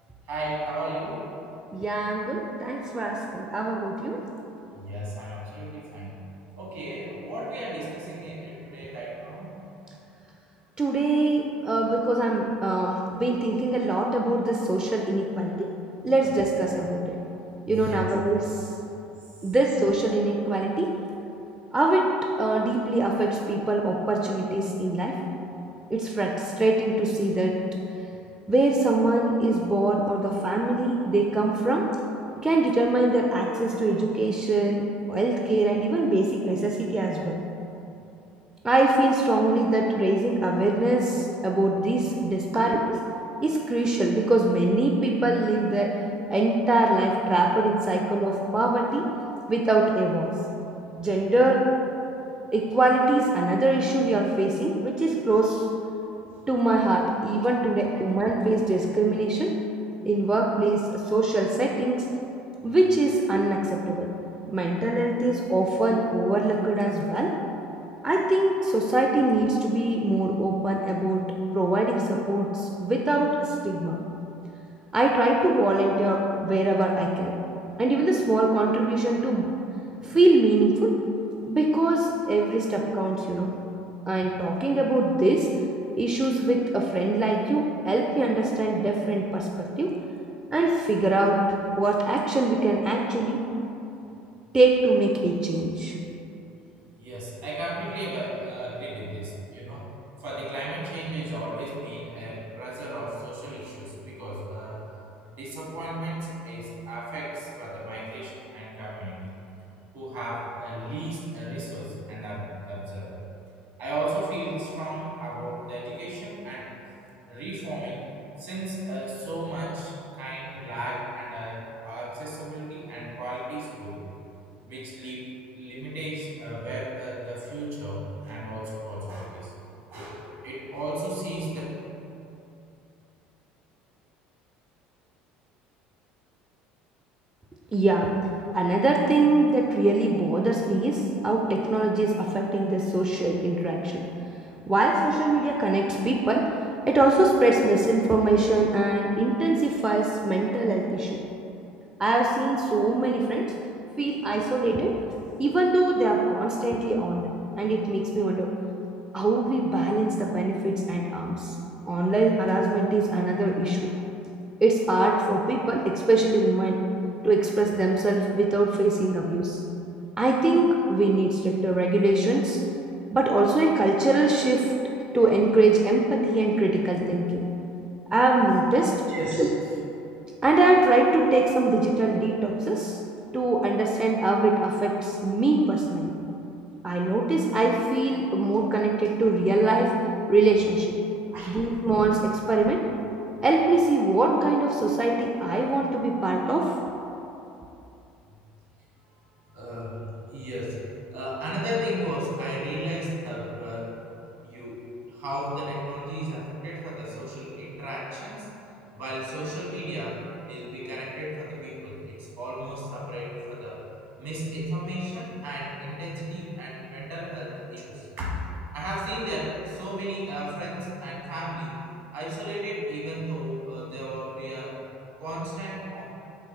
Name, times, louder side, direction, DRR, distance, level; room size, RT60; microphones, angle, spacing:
voice 1, 0.3-1.3 4.7-6.1 6.5-9.5 17.6-18.1 97.0-99.9 100.2-104.8 105.2-109.3 109.9-113.1 113.8-116.7 117.3-118.0 118.4-124.1 124.6-129.5 129.9-131.6 179.1-179.8 191.3-191.8 199.5-200.0 200.3-200.8 201.1-203.9 204.4-204.8 205.1-208.5 208.9-213.8 214.2-218.4 218.7-221.7 222.1-224.8 225.2-226.0, right 1 dB, 60° right, -5 dB, 1.3 m, -34 dB
voice 2, 1.7-4.2 10.8-15.7 16.0-17.2 17.7-18.7 19.4-21.0 21.7-22.1 22.4-25.2 25.9-27.6 28.5-31.9 32.4-34.8 35.1-37.4 38.6-42.8 43.4-46.0 46.3-49.1 49.5-50.4 50.9-51.7 52.5-55.7 56.5-59.6 60.0-62.1 62.6-64.1 64.5-67.4 68.0-74.0 74.9-77.3 77.8-79.5 80.0-80.9 81.5-83.5 84.1-85.5 86.0-90.0 90.5-91.4 91.7-93.5 94.5-95.9 137.7-138.2 138.5-144.1 144.7-146.6 146.9-151.2 152.0-153.5 154.0-154.9 155.4-157.3 157.6-158.5 159.1-161.6 161.9-163.9 164.6-166.8 167.2-169.6 170.2-172.6 173.1-174.7 175.1-177.5 178.1-179.0 179.4-179.5 180.4-183.0 183.3-186.1 186.8-189.9 190.3-191.0 191.5-192.8 193.4-196.7, right 2 dB, 15° right, 0 dB, 0.4 m, -23 dB
4.6 x 3.1 x 3.0 m, 2.8 s
hypercardioid pair, 65°, 5 cm